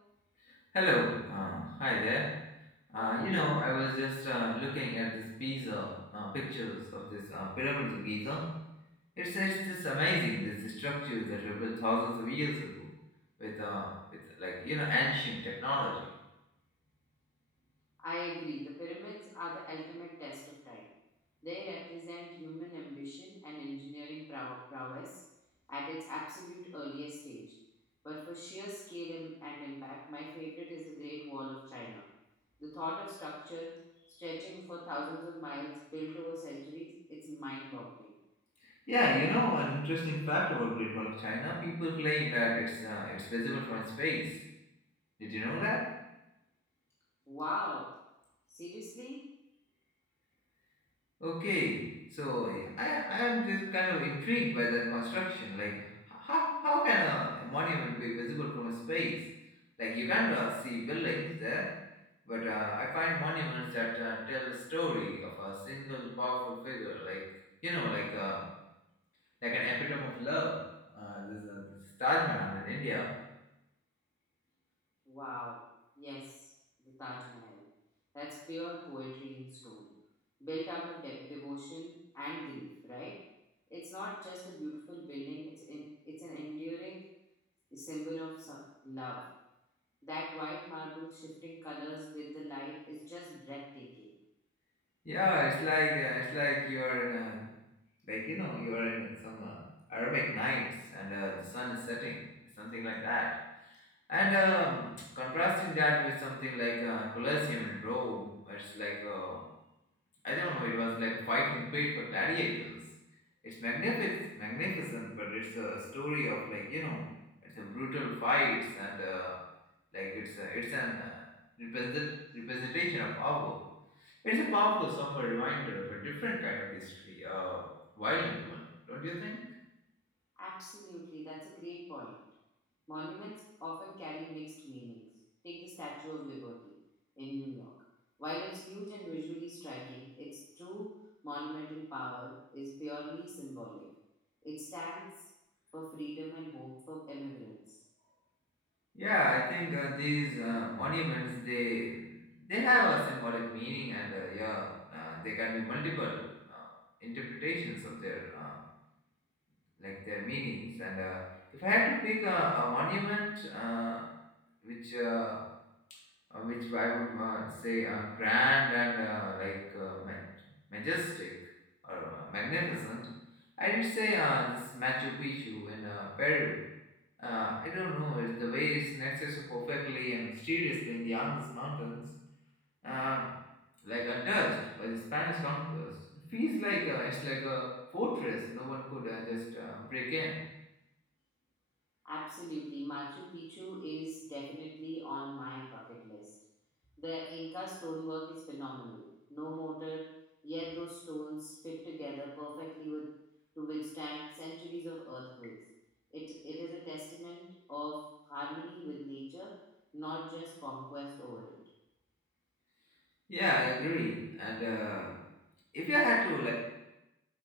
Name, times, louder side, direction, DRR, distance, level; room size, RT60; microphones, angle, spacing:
voice 1, 0.7-2.3 2.9-8.5 9.2-12.9 13.4-16.0 38.9-44.4 45.2-45.9 51.2-59.2 59.8-61.7 62.3-67.2 67.6-68.4 69.4-70.6 70.9-71.7 72.0-73.1 95.0-97.5 98.1-102.2 102.6-103.4 103.6-103.8 104.1-109.4 110.2-112.8 113.4-117.1 117.4-119.3 119.9-121.2 121.6-123.6 124.2-127.7 128.0-129.4 148.9-152.1 152.4-156.7 157.0-158.6 159.8-161.2 161.5-164.1 164.6-165.4 166.3-170.2 170.7-171.3 171.8-173.1 173.6-176.6 177.2-182.0 182.8-183.3 183.8-185.9 186.3-190.4 213.3-215.2 215.7-216.5, left 1 dB, 45° left, -5 dB, 2.6 m, -34 dB
voice 2, 2.9-3.6 18.0-20.9 21.4-25.1 25.7-27.6 28.0-32.0 32.6-33.7 34.2-38.1 47.3-47.9 48.5-49.3 75.1-75.6 76.0-76.2 76.8-77.6 78.1-79.9 80.4-83.2 83.7-87.0 87.7-89.3 90.0-94.1 130.4-132.2 132.9-135.0 135.4-136.7 137.2-137.7 138.2-140.9 141.2-143.8 144.4-145.1 145.7-147.5 192.0-196.2 197.0-200.0 200.4-203.1 203.6-205.6 206.1-209.5 209.9-211.6, equal, 15° left, -8 dB, 2.4 m, -43 dB
8.0 x 6.5 x 4.6 m, 0.89 s
head